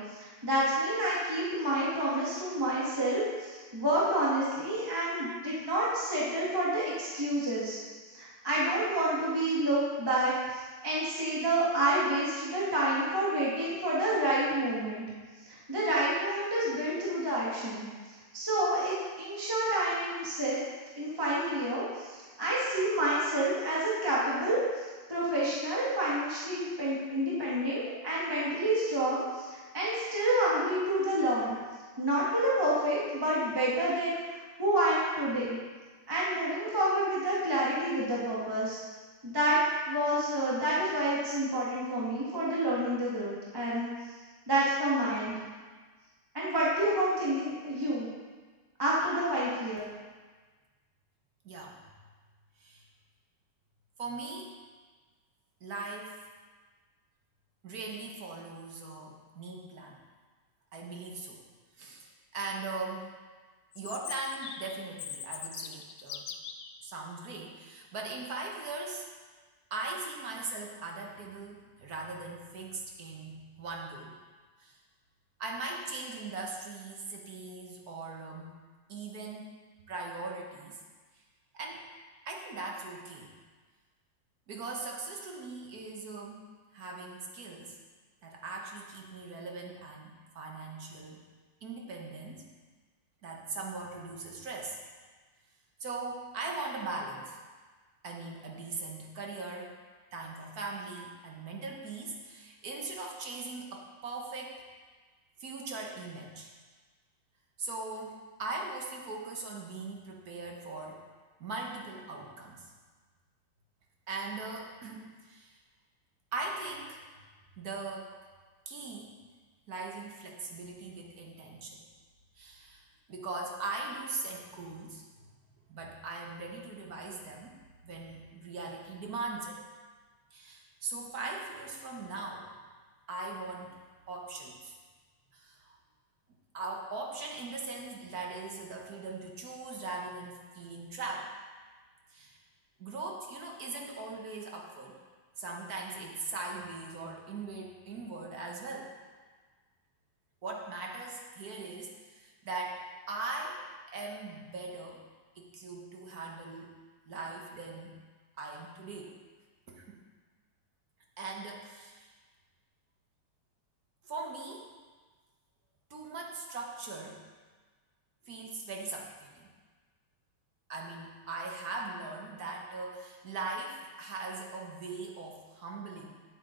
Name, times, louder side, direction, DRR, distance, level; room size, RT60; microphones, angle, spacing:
voice 1, 0.0-7.8 8.1-15.0 15.5-17.9 18.3-20.6 21.0-31.5 32.0-35.6 36.1-38.8 39.2-39.6 39.9-43.9 44.5-45.4 46.3-48.1 48.8-49.8, right 1 dB, 10° right, -7 dB, 1.5 m, -29 dB
voice 2, 51.4-52.1 52.6-52.9 54.0-54.6 55.6-56.2 57.6-60.0 60.7-61.4 61.8-63.1 63.7-66.3 66.8-69.1 69.7-74.1 74.6-74.8 75.4-78.6 78.9-79.6 79.9-80.8 81.1-81.2 81.5-81.9 82.2-83.3 84.5-86.5 86.7-87.8 88.2-91.2 91.6-92.4 93.2-94.8 95.8-97.4 98.0-99.8 100.1-104.6 105.4-106.5 107.6-111.0 111.4-112.7 114.1-115.6 116.3-117.0 117.6-118.1 118.7-119.1 119.7-121.8 122.4-125.3 125.7-127.5 127.8-129.6 130.3-132.5 133.1-133.7 134.1-134.8 135.3-135.8 136.5-141.3 142.1-142.4 142.8-145.0 145.4-148.9 150.4-152.8 153.1-153.6 153.9-155.0 155.3-156.7 157.1-157.9 158.4-159.1 159.7-160.0 161.2-162.1 164.0-164.7 165.9-167.2 168.2-169.5 170.7-176.1, right 3 dB, 50° right, 0 dB, 1.5 m, -40 dB
Chirp tweet, 63.7-66.7, left 8 dB, 90° left, 1.6 m, -41 dB
9.9 x 8.2 x 3.8 m, 1.4 s
omnidirectional pair, 2.4 m